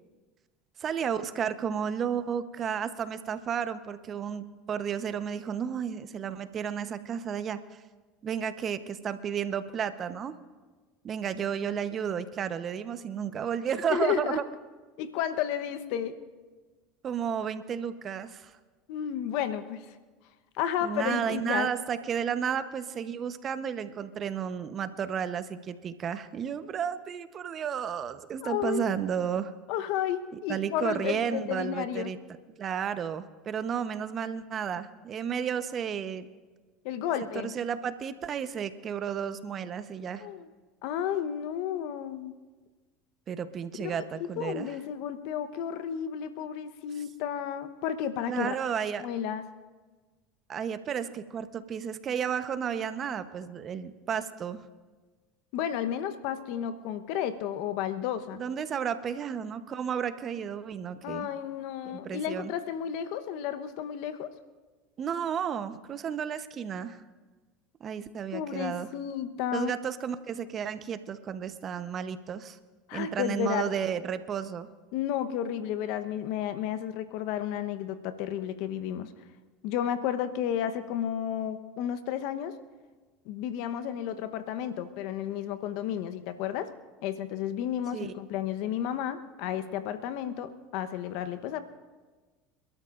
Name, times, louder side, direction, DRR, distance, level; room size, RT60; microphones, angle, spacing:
voice 1, 0.8-7.8 8.2-10.4 11.0-14.4 17.0-18.5 20.8-29.5 30.5-32.2 32.6-36.3 37.2-40.3 43.3-44.7 48.3-49.1 50.5-54.6 58.3-61.3 61.8-62.5 65.0-67.0 67.8-68.9 69.5-72.6 72.9-74.7 87.9-88.1, right 8 dB, 40° right, 11 dB, 0.9 m, -32 dB
voice 2, 13.9-14.4 15.0-16.1 18.9-19.9 20.5-21.7 28.4-29.0 29.7-32.1 36.8-37.5 40.2-40.5 40.8-42.3 43.8-44.0 44.4-48.5 49.0-49.4 55.5-58.4 61.0-64.3 68.3-69.7 72.9-73.6 74.9-79.1 79.6-82.5 83.2-86.7 87.0-91.6, left 10 dB, 65° left, 10 dB, 1.0 m, -32 dB
29.5 x 12.5 x 2.6 m, 1.3 s
hypercardioid pair, 85°, 0 cm